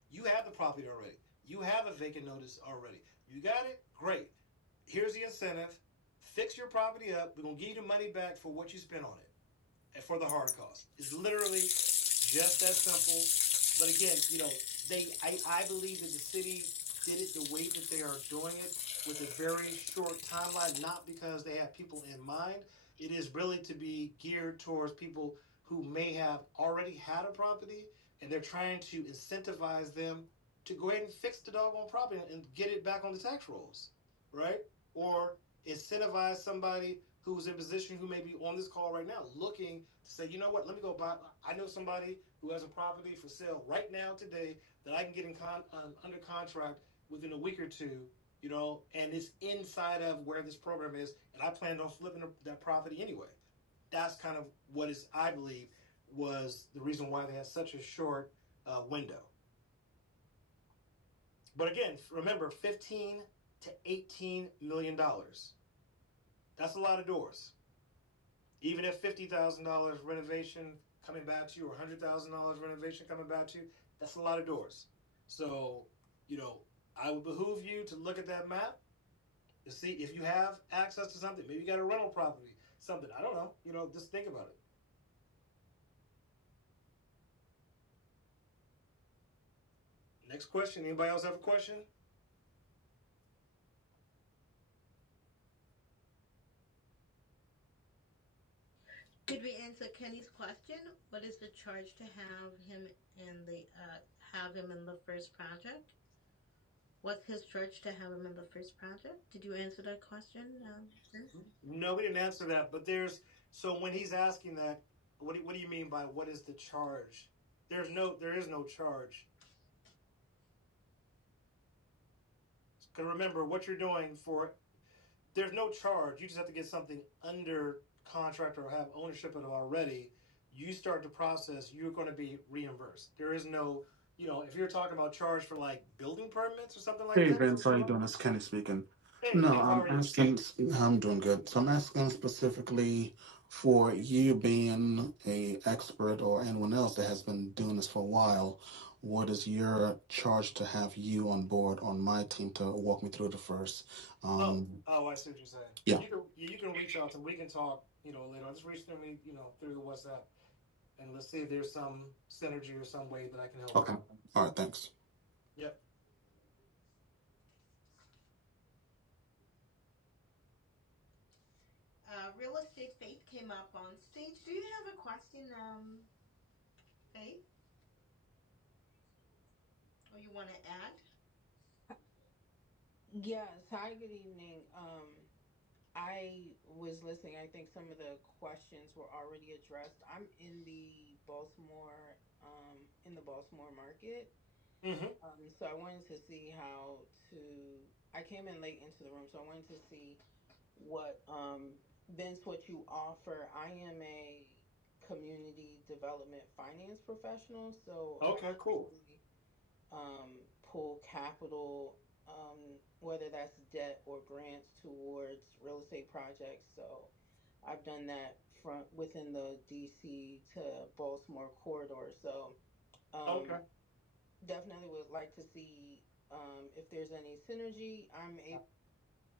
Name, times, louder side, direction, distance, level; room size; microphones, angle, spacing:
voice 1, 0.1-1.1 1.4-3.0 3.3-4.3 4.9-5.8 6.2-9.3 9.9-11.7 12.2-13.2 13.8-16.7 17.0-18.7 19.1-25.3 25.6-27.9 28.2-30.2 30.7-33.9 34.3-34.6 34.9-35.3 35.6-37.0 37.2-44.6 44.8-46.8 47.1-48.1 48.4-53.3 53.9-58.3 58.7-59.3 61.5-63.3 63.6-65.5 66.6-67.5 68.6-70.8 71.0-73.7 74.0-74.8 75.3-75.8 76.3-76.6 77.0-78.7 79.7-82.5 82.8-84.5 90.2-91.9 111.3-114.8 115.2-117.2 117.7-119.2 122.9-124.5 125.3-127.8 128.0-130.1 130.5-133.8 134.2-137.9 139.2-140.0 154.4-154.6 154.9-160.2 161.0-164.0 165.6-165.7 194.8-195.1 208.2-208.9 223.3-223.6 228.5-228.6, left 2 dB, 80° left, 1.3 m, -39 dB
sound 1, 10.3-10.5 11.0-21.2 22.0-22.1, left 9 dB, 30° left, 0.3 m, -35 dB
voice 2, 98.8-105.8 107.0-111.3 119.4-119.5 119.8-119.9 166.4-166.5 172.0-176.1 177.1-177.4 180.1-181.1, left 2 dB, 60° left, 1.5 m, -47 dB
voice 3, 137.1-138.8 139.3-154.6 155.9-156.0 156.7-157.0 163.7-164.0 164.3-164.9, right 3 dB, 50° right, 0.6 m, -32 dB
voice 4, 183.1-185.3 185.9-194.3 195.2-201.8 202.1-204.6 205.0-208.4 208.9-209.0 209.9-212.0 212.3-217.1 217.6-222.5 223.1-223.6 224.4-226.0 226.3-228.6, equal, 10° left, 0.9 m, -49 dB
3.7 x 2.6 x 2.9 m
head